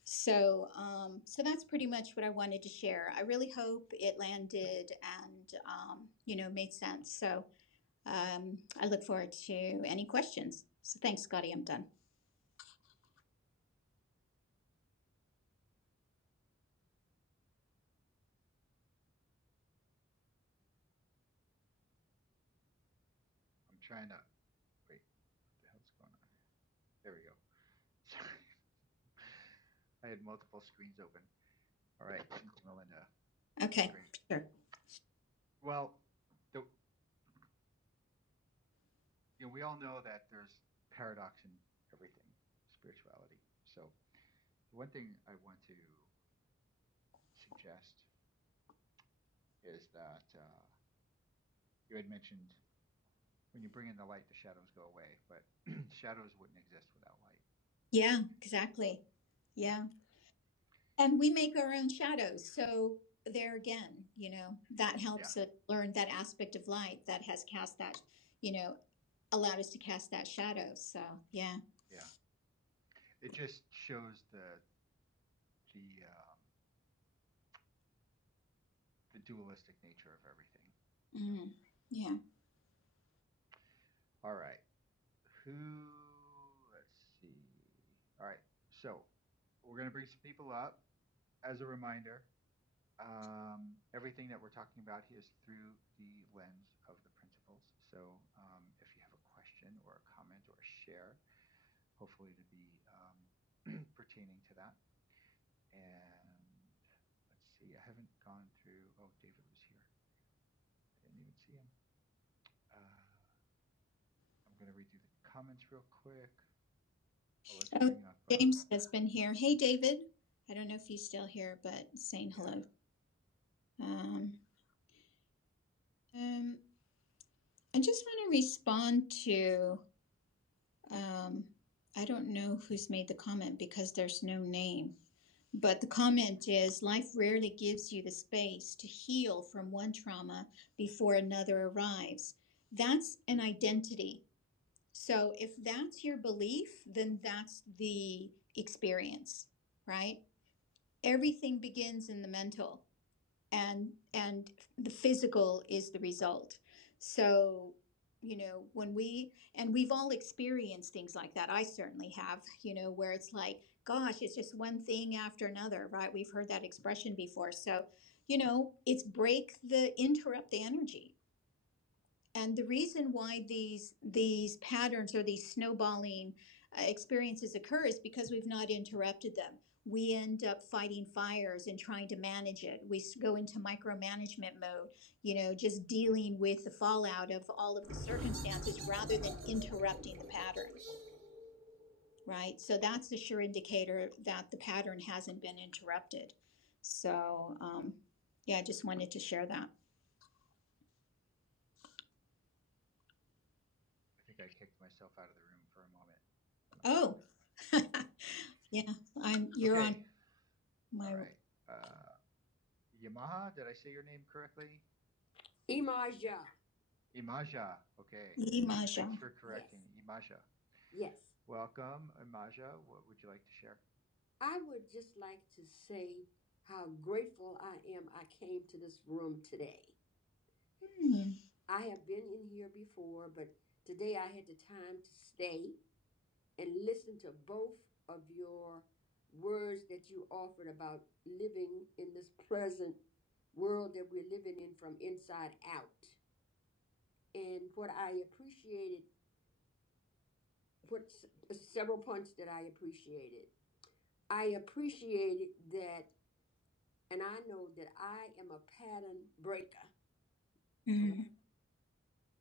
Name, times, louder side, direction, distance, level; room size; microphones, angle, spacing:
voice 1, 0.1-7.4 8.1-11.8 12.7-12.8 33.6-33.9 34.3-34.4 57.9-59.0 59.6-59.9 61.0-62.9 63.3-68.0 68.4-68.8 69.3-71.6 72.0-72.1 81.1-81.5 81.9-82.2 117.5-117.9 118.3-120.1 120.5-122.6 123.8-124.3 126.1-126.6 127.7-129.8 130.9-131.4 131.9-134.9 135.5-140.5 140.8-142.3 142.7-144.2 144.9-148.3 148.5-149.4 149.9-150.2 151.0-152.8 153.5-154.5 154.8-156.5 156.7-157.7 158.2-159.3 159.5-163.6 163.9-167.8 168.3-171.1 172.3-179.6 179.9-184.9 185.2-190.7 192.3-196.3 196.8-197.9 198.5-199.7 206.8-207.1 207.6-209.9 210.9-211.3 218.4-219.2 230.8-231.4 260.9-261.3, left 4 dB, 80° left, 0.5 m, -36 dB
voice 2, 23.7-24.2 24.9-25.0 25.6-26.1 27.0-27.7 28.1-28.5 29.2-29.7 30.0-31.2 32.0-33.1 33.9-34.0 35.6-36.0 36.5-36.7 39.4-40.6 40.9-41.6 41.9-42.1 42.8-43.3 43.7-44.3 44.7-46.0 47.4-47.9 49.6-50.6 51.9-52.5 53.5-57.4 59.6-59.8 65.2-65.3 71.9-72.1 72.9-74.6 75.7-76.4 79.1-80.7 81.3-81.4 83.5-83.9 84.2-84.6 85.3-87.5 88.2-88.4 88.7-89.0 89.6-90.7 91.4-92.2 93.0-101.7 102.0-103.2 103.7-104.7 105.1-105.3 105.7-106.7 107.5-109.8 111.1-111.7 112.7-113.1 114.5-114.8 115.2-116.3 117.5-118.0 122.3-122.6 204.4-206.2 206.7-206.8 209.6-209.9 211.0-211.3 211.7-212.2 212.9-214.8 217.1-217.8 218.1-218.4 219.0-220.4 220.7-221.0 221.5-223.8, right 3 dB, 20° right, 0.3 m, -53 dB
sound 1, 187.8-193.2, equal, 80° right, 2.0 m, -46 dB
voice 3, 215.7-216.5 219.5-219.7 220.9-221.1 224.4-226.2 226.7-229.8 231.7-233.5 233.9-235.8 236.6-237.8 238.1-238.8 239.3-243.0 243.5-246.1 247.3-249.0 250.8-253.5 254.3-256.0 257.1-259.9 261.0-261.1, left 2 dB, 25° left, 0.6 m, -44 dB
6.8 x 5.7 x 2.6 m
head